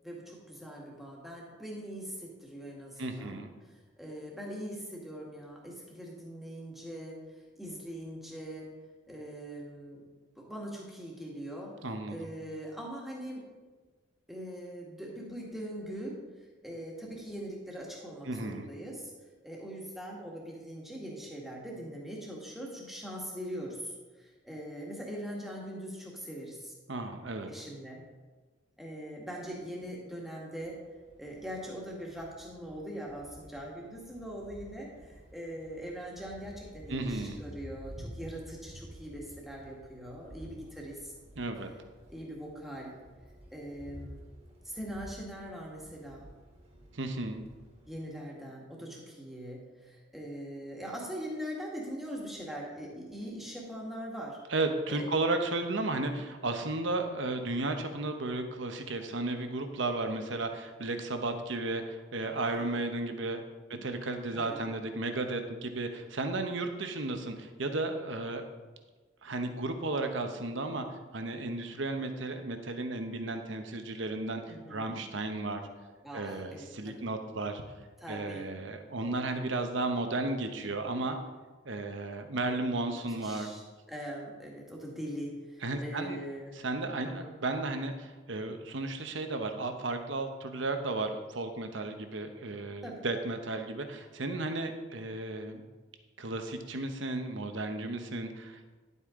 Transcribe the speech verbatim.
Ve bu çok güzel bir bağ. Ben beni iyi hissettiriyor en Hı azından. hı. Eee, ben iyi hissediyorum ya, eskileri dinleyince, izleyince, emm, b bana çok iyi geliyor. Anladım. Eee, ama, hani, eee, dö bir bu döngü. Eee, tabii ki yeniliklere açık Hı olmak hı. zorundayız. Eee, o yüzden olabildiğince yeni şeyler de dinlemeye çalışıyoruz çünkü şans veriyoruz. Eee, mesela Evren Can Gündüz'ü çok severiz A! Evet. eşimle. Eee, bence yeni dönemde, eee, gerçi o da bir rockçının oğlu ya, Asım Can Gündüz'ün oğlu yine. Eee, Evren Can gerçekten Hı iyi hı. iş çıkarıyor. Çok yaratıcı, çok iyi besteler yapıyor. İyi bir gitarist, Evet. iyi bir vokal. Emm, Sena Şener var mesela Hı hı. yenilerden. O da çok iyi. Eee, ya, aslında yenilerden de dinliyoruz bir şeyler. Eee, i iyi iş yapanlar var. Evet, Türk Eee olarak söyledin ama, hani, aslında, eee, dünya çapında böyle klasik, efsanevi gruplar var. Mesela Black Sabbath gibi, eee, Iron Maiden gibi, Metallica'yı Hı zaten hı. dedik, Megadeth gibi. Sen de, hani, yurt dışındasın ya da, eee, hani, grup olarak aslında ama, hani, endüstriyel metal metalin en bilinen temsilcilerinden Hı hı. Rammstein var, Ah, eee, evet, tabii. Slipknot var. Tabii. Eee, onlar, hani, biraz daha modern geçiyor ama, eee, Marilyn Manson var. Müthiş. Emm, evet, o da deli. Sen Eee sen de Hı aynı hı. ben de, hani, eee, sonuçta şey de var, a farklı alt türler de var folk metal gibi, eee, Tabii. death metal gibi. Senin, hani, eee, klasikçi misin, modernci misin?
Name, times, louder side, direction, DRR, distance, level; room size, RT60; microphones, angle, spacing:
voice 1, 0.0-8.7 9.1-10.0 10.4-11.7 12.1-13.4 14.3-16.2 16.6-19.1 19.4-26.7 27.5-28.0 28.8-30.8 31.2-41.1 42.1-42.9 43.5-44.3 44.6-46.2 47.9-54.4 54.9-55.1 62.6-62.7 64.3-64.6 74.5-75.0 76.0-77.1 78.0-78.5 83.2-86.6 87.0-87.3 92.8-93.0, equal, ahead, -3 dB, 1.7 m, -42 dB
voice 2, 3.0-3.5 11.8-12.2 18.3-18.7 26.9-27.5 36.9-37.4 41.4-41.7 46.9-47.4 54.5-63.4 63.8-68.4 69.2-70.9 71.1-74.4 74.7-75.6 76.1-77.6 78.1-81.2 81.6-83.5 85.6-86.2 86.6-95.6 96.2-98.7, right 2 dB, 65° right, 6 dB, 0.9 m, -34 dB
sound 1, 30.6-47.9, equal, 30° right, 1.7 m, -51 dB
11.0 x 8.1 x 3.7 m, 1.3 s
head